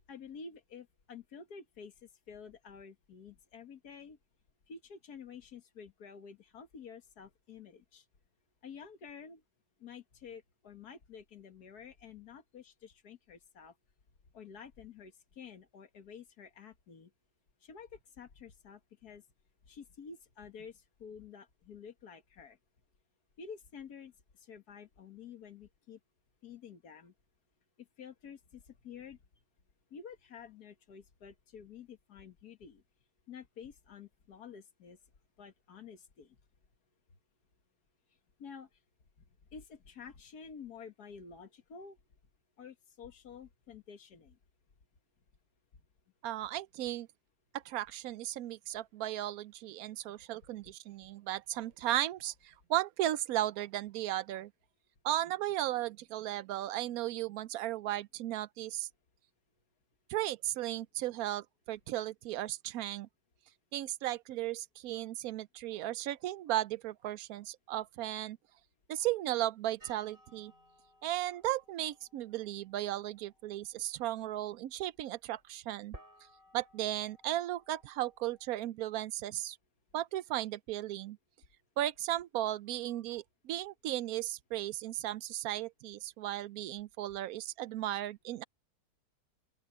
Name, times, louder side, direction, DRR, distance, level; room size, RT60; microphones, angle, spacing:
voice 1, 0.1-4.2 4.7-8.1 8.6-9.4 9.8-13.8 14.3-17.1 17.6-19.2 19.7-22.6 23.4-26.0 26.4-27.1 27.8-29.2 29.9-32.8 33.3-35.0 35.4-36.4 38.4-38.8 39.2-39.3 39.5-42.0 42.6-44.4 45.7-45.8, left 6 dB, 80° left, 2.1 m, -50 dB
voice 2, 46.2-47.1 47.5-54.5 55.0-58.9 60.1-63.1 63.7-68.4 68.9-70.5 71.0-76.0 76.5-79.6 79.9-81.2 81.8-88.4, right 14 dB, 75° right, 1.0 m, -35 dB
sound 1, 69.8-78.7, right 1 dB, 35° right, 4.9 m, -60 dB
open air
omnidirectional pair, 1.6 m